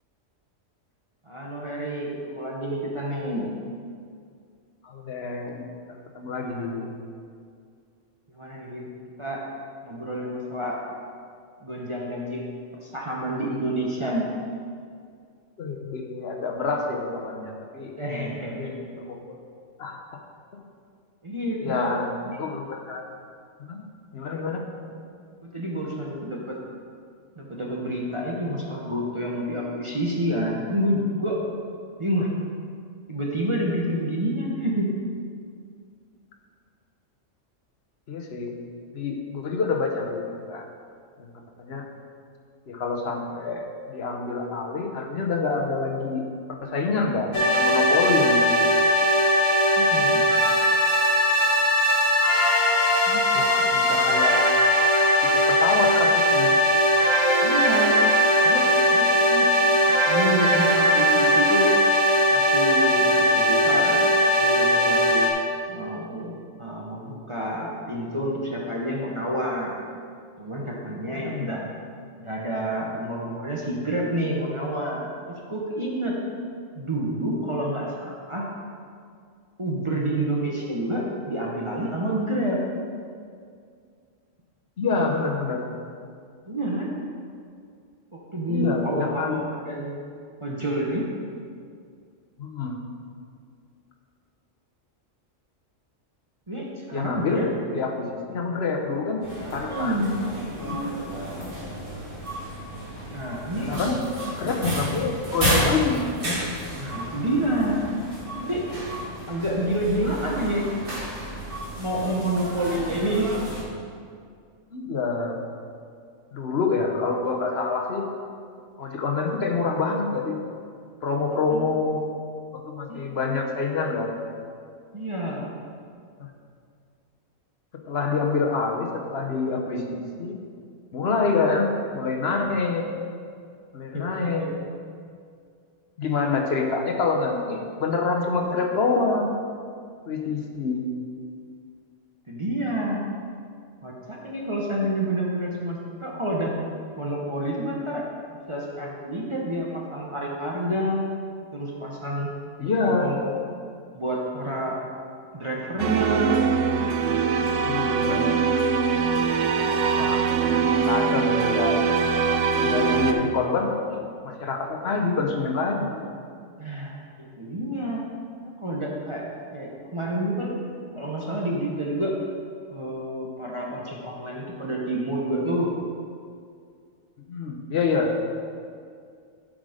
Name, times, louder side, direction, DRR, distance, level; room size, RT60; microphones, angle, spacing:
voice 1, 1.3-3.5 6.5-6.7 8.3-8.9 9.2-9.4 9.8-10.8 11.6-14.3 18.0-18.7 21.2-22.4 25.4-26.6 27.4-31.4 32.0-32.3 33.1-34.9 49.8-50.3 53.1-53.2 53.6-53.7 57.4-58.0 58.4-59.5 59.9-61.7 62.3-65.3 65.7-69.8 70.4-71.6 72.2-76.2 76.7-78.4 79.6-82.6 86.5-86.9 88.1-90.0 90.4-91.0 96.5-97.5 99.7-100.2 103.1-103.7 104.3-104.4 106.8-107.8 108.4-108.7 109.3-110.7 111.8-113.3 121.5-121.7 122.9-123.4 124.9-125.5 133.9-134.5 142.3-143.0 143.8-146.5 147.0-148.0 148.5-151.0 151.5-152.3 153.0-153.2 153.9-154.8 155.3-156.3 166.6-168.0 168.4-169.2 169.5-170.6 170.9-172.1 172.7-175.7, right 1 dB, 25° right, -3 dB, 0.9 m, -28 dB
voice 2, 4.8-5.6 6.1-6.9 15.6-17.9 18.5-19.4 19.8-20.0 21.6-23.0 23.6-23.8 24.1-24.6 38.1-38.5 38.9-40.7 41.2-41.3 41.6-41.8 42.7-46.2 46.6-48.4 53.3-54.4 55.3-56.6 71.1-71.5 84.8-85.6 88.5-89.4 92.4-92.8 96.9-97.4 97.7-99.2 99.5-100.0 100.6-100.8 103.7-104.0 104.4-106.1 114.7-115.4 116.3-118.0 118.8-120.4 121.0-122.0 122.5-124.1 126.2-126.3 127.8-130.3 130.9-132.9 133.7-134.5 136.0-139.3 140.1-140.9 152.6-153.1 157.6-158.3 160.0-160.2 160.6-161.8 162.6-166.0 177.3-178.2, left 4 dB, 55° left, 2 dB, 1.1 m, -27 dB
sound 1, 47.3-65.3, equal, 75° left, 1.8 m, -20 dB
sound 2, 99.2-113.6, equal, 45° right, 2.4 m, -32 dB
sound 3, 155.8-163.1, right 5 dB, 70° right, 0.9 m, -22 dB
7.9 x 6.3 x 5.0 m, 2.2 s
omnidirectional pair, 1.3 m